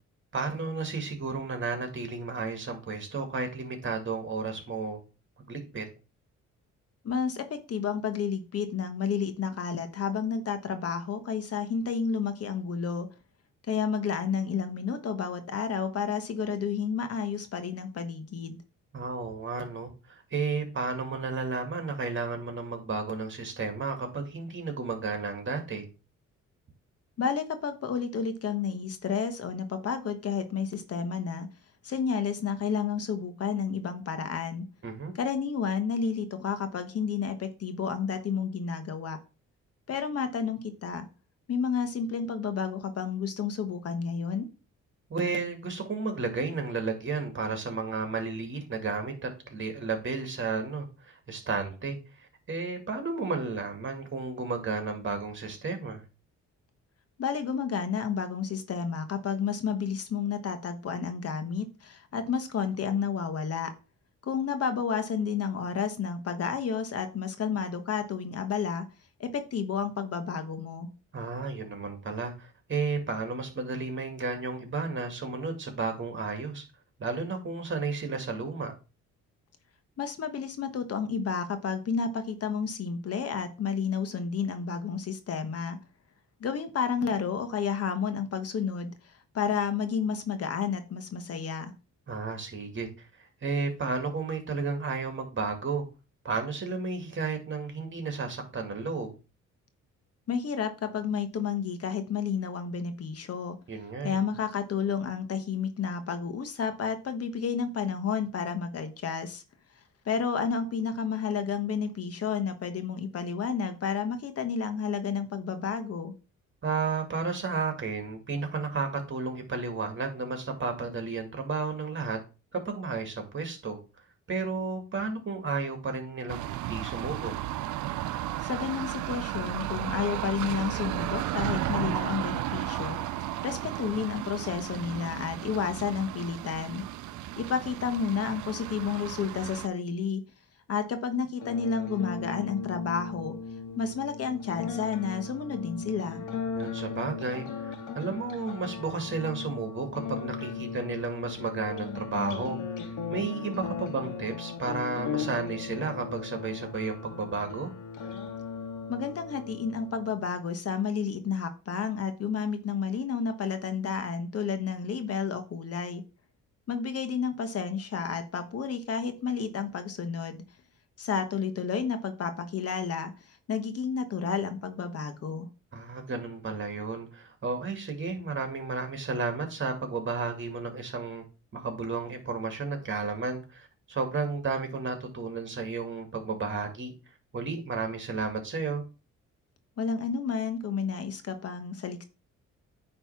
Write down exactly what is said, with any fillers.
Paano nasisigurong nananatiling maayos ang pwesto kahit limitado ang oras mo magligpit? Mas epektibo ang pagliligpit ng maliliit na kalat habang nagtatrabaho kaysa hintaying lumaki ang gulo. Kaya maglaan ng ilang minuto bawat araw para siguraduhin maayos pa rin ang paligid. Ah, oo nga 'no. Eh, paano mo nalalaman na kailangan mo ng magbago ng sistema kapag hindi na gumagana ang dati? Bale kapag paulit-ulit kang nai-stress o napapagod kahit may sistema na, senyales na kailangang subukan ang ibang paraan. Mhm. Karaniwan, nalilito ka kapag hindi na epektibo ang dati mong ginagawa. Pero matanong kita, may mga simpleng pagbabago ka bang gustong subukan ngayon? Well, gusto kong maglagay ng lalagyan para sa mga maliliit na gamit at li label sa ano, estante. Eh, paano mo malalaman kung gumagana ang bagong sistema? Bale gumagana ang bagong sistema kapag mas mabilis mong natatagpuan ang gamit at mas konti ang nawawala. Kung nababawasan din ang oras ng pag-aayos at mas kalmado ka tuwing abala, epektibo ang pagbabago mo. Ah, yun naman pala. Eh, paano mas madali maengganyo ang iba na sumunod sa bagong ayos, lalo na kung sanay sila sa luma? Mas mabilis matuto ang iba kapag pinapakita mong simple at malinaw sundin ang bagong sistema. Gawing parang laro o kaya hamon ang pagsunod para maging mas magaan at mas masaya. Ah, sige. Eh, paano kung may talagang ayaw magbago? Paano sila mahihikayat ng hindi nasasaktan ng loob? Mahirap kapag may tumanggi kahit malinaw ang benepisyo. Yun nga eh. Kaya makakatulong ang tahimik na pag-uusap at pagbibigay ng panahon para mag-adjust. Pero ano ang pinakamahalagang benepisyo na pwede mong ipaliwanag para makita nila ang halaga ng pagbabago? Ah, para sa akin, pinakanakakatulong ipaliwanag na mas napapadali ang trabaho ng lahat kapag maayos ang pwesto. Pero paano kung ayaw pa rin nilang hindi sumubok? Sa ganyang sitwasyon, kung ayaw pa rin nilang sumubok kahit malinaw ang benepisyo, respetuhin ang proseso nila at iwasan ang pilitan. Ipakita muna ang positibong resulta sa sarili at kapag nakita nilang gumagaan ang trabaho, mas malaki ang tsansa na sumunod din sila. Yun sa bagay. Alam mo, mas bukas silang sumubok kapag nakikita nilang mas magana ang trabaho. May iba ka pa bang tips para masanay sila kapag sabay-sabay ang pagbabago? Magandang hatiin ang pagbabago sa maliliit na hakbang at gumamit ng malinaw na palatandaan tulad ng label o kulay. Magbigay din ng pasensya at papuri kahit maliit ang pagsunod. Sa tuloy-tuloy na pagpapakilala, nagiging natural ang pagbabago. Ah, ganun pala yun. Okay, sige. Maraming maraming salamat sa pagbabahagi mo ng isang makabuluhang impormasyon at kaalaman. Sobrang dami kong natutunan sa iyong pagbabahagi. Muli, maraming salamat sa iyo. Walang anuman kung may nais ka pang salik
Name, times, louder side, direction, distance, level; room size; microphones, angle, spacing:
voice 1, 0.3-5.0 5.5-5.9 18.9-25.9 34.8-35.1 45.1-56.0 71.1-76.6 77.0-78.7 92.1-93.1 93.4-95.8 96.2-99.1 103.7-104.2 116.6-122.2 122.5-123.8 124.3-127.3 146.5-152.6 153.1-157.7 175.7-181.2 181.5-186.9 187.3-188.8, right 4 dB, 40° right, 2.3 m, -33 dB
voice 2, 7.0-13.1 13.6-18.6 27.2-31.5 31.8-34.6 35.1-39.2 39.9-41.1 41.5-44.5 57.2-63.7 64.2-68.8 69.2-70.9 80.0-85.8 86.4-91.7 100.3-103.6 104.0-109.4 110.0-116.1 128.4-133.0 133.4-136.8 137.4-140.2 140.7-143.3 143.8-146.2 158.9-166.0 166.7-170.4 171.0-175.5 189.8-192.0, left 6 dB, 50° left, 1.2 m, -31 dB
sound 1, 126.3-139.7, right 14 dB, 80° right, 0.5 m, -34 dB
sound 2, 141.4-160.4, left 6 dB, 85° left, 1.6 m, -37 dB
9.3 x 3.4 x 5.7 m
cardioid pair, 90°, 30 cm